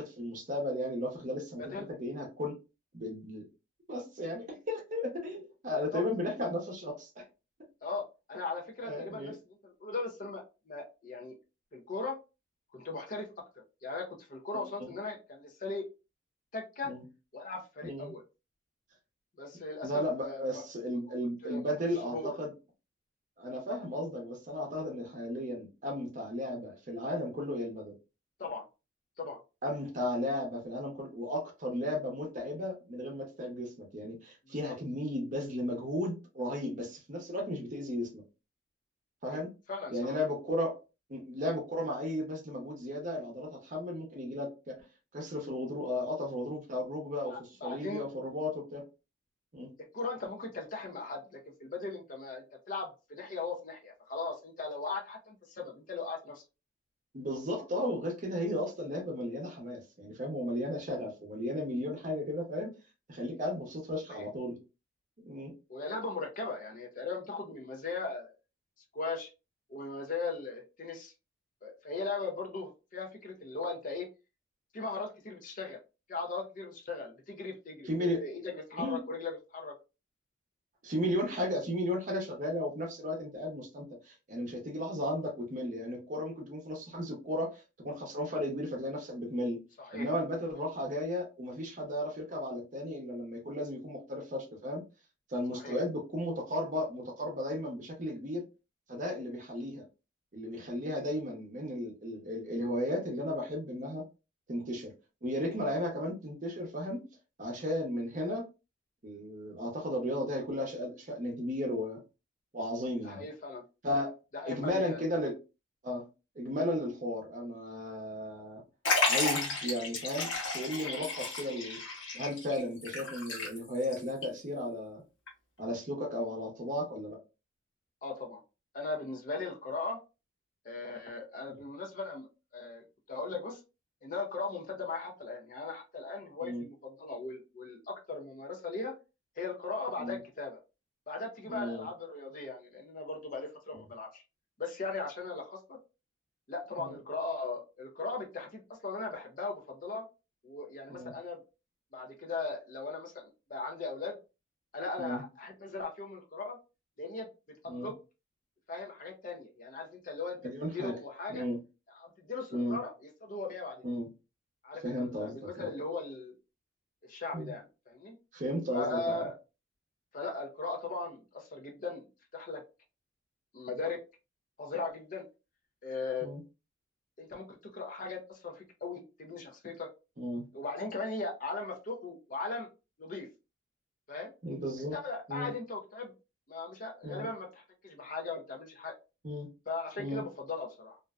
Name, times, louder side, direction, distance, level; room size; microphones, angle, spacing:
voice 1, 0.0-2.6 2.9-3.4 3.9-7.3 8.8-9.3 14.5-14.9 16.9-17.0 17.8-18.1 19.8-22.5 23.4-27.9 29.6-38.2 39.2-39.5 39.9-40.8 41.1-44.8 45.1-48.8 49.5-49.7 57.1-62.7 63.1-64.6 65.2-65.5 77.8-78.2 78.7-79.0 80.8-89.6 89.9-94.8 95.3-98.5 98.9-99.8 100.3-104.0 104.5-104.9 105.2-107.0 107.4-108.4 109.0-112.0 112.5-113.3 113.8-114.2 114.5-115.4 115.8-116.0 116.4-118.6 119.1-121.8 122.1-125.0 125.6-127.2 131.5-131.6 136.4-136.6 140.0-140.2 141.5-141.9 146.8-147.0 150.9-151.1 155.0-155.2 157.7-157.9 160.4-160.9 161.3-161.6 162.5-162.8 163.8-164.1 164.8-165.7 167.3-167.5 168.3-169.3 176.2-176.4 180.2-180.5 184.4-185.0 185.3-185.5 187.0-187.3 189.2-189.5 190.0-190.2, left 1 dB, 40° right, 0.7 m, -35 dB
voice 2, 7.8-9.4 9.6-11.3 11.7-12.2 12.7-13.3 13.8-15.9 16.5-16.9 17.3-18.2 19.4-20.6 21.4-21.7 22.0-22.3 28.4-28.6 29.2-29.4 34.7-34.8 39.3-39.4 39.7-40.2 47.2-48.0 49.9-56.4 64.1-64.2 65.7-68.3 68.9-69.3 69.7-71.1 71.6-74.1 74.7-75.8 76.1-79.7 89.8-90.1 95.5-95.8 113.0-113.6 114.3-115.0 128.0-128.4 128.7-130.0 130.6-132.3 132.5-133.6 134.0-138.9 139.4-140.6 141.1-144.2 144.6-145.8 146.5-150.0 150.4-151.4 151.9-154.2 154.7-156.6 157.0-157.3 157.6-157.9 158.7-160.4 160.7-161.4 161.9-163.8 164.6-166.3 167.0-168.1 168.7-169.3 170.1-172.0 172.3-172.6 173.5-174.0 174.6-175.2 175.8-176.3 177.2-179.9 180.5-182.7 183.0-183.3 184.1-184.3 184.9-186.1 186.5-189.0 189.7-191.0, left 3 dB, 40° left, 0.5 m, -38 dB
Liquid, 118.8-123.9 124.2-124.3 125.3-125.4, left 3 dB, 70° left, 0.9 m, -32 dB
2.5 x 2.1 x 2.3 m
head